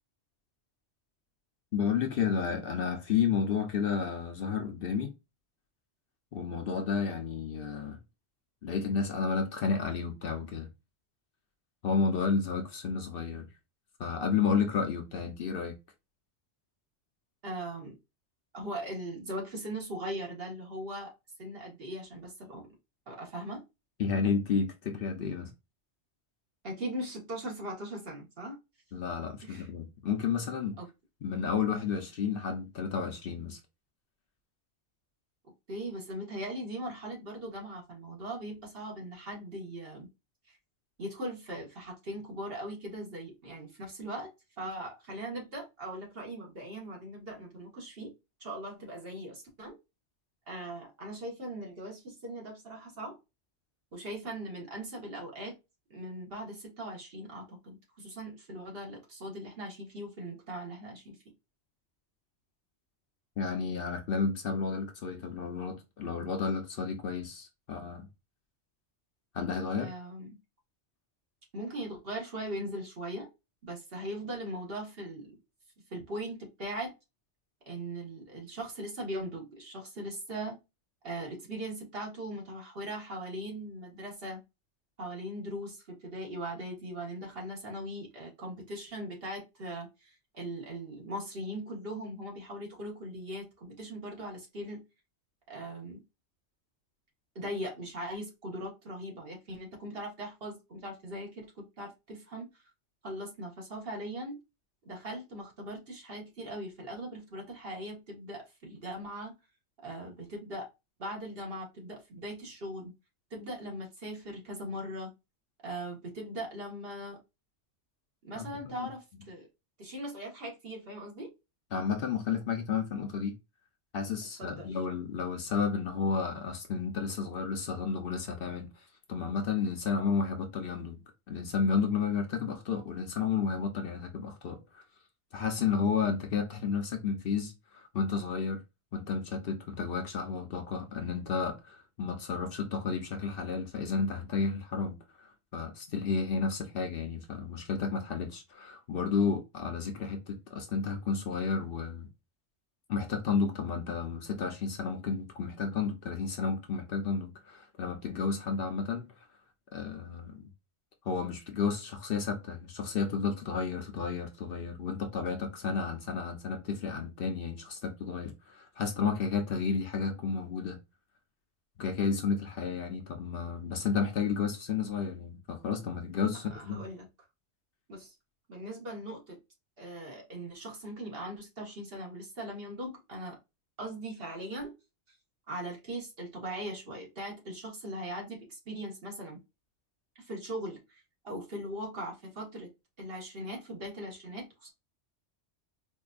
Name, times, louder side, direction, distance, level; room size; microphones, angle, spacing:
voice 1, 1.7-5.1 6.3-8.0 8.6-10.7 11.8-13.5 14.0-15.7 24.0-25.5 28.9-30.8 31.2-33.6 63.4-68.1 69.3-69.9 118.4-118.5 118.8-118.9 121.7-123.3 123.9-128.7 129.1-134.8 135.3-138.6 138.9-152.1 152.9-159.1 159.7-160.5 161.1-170.8 171.8-176.8, left 5 dB, 60° left, 0.8 m, -32 dB
voice 2, 17.4-18.0 18.5-21.1 21.4-22.7 23.1-23.6 26.6-28.6 29.4-29.7 30.8-30.9 35.7-40.1 40.5-40.6 41.0-44.3 44.6-48.1 48.4-49.8 50.5-53.2 53.9-55.6 55.9-61.2 69.8-70.4 71.5-73.3 73.6-75.4 75.9-76.9 77.7-80.5 81.0-84.4 85.0-94.8 95.5-96.0 97.3-102.5 103.0-104.4 104.8-109.3 109.8-110.6 111.0-112.9 113.3-115.1 115.6-117.2 118.2-119.5 119.8-121.3 124.4-124.7 176.5-177.1 177.9-178.1 178.5-179.4 179.8-183.4 183.8-184.7 185.1-185.2 185.5-189.4 190.1-192.7 193.0-194.7, right 1 dB, 60° right, 1.6 m, -40 dB
4.6 x 2.6 x 2.4 m
omnidirectional pair, 1.1 m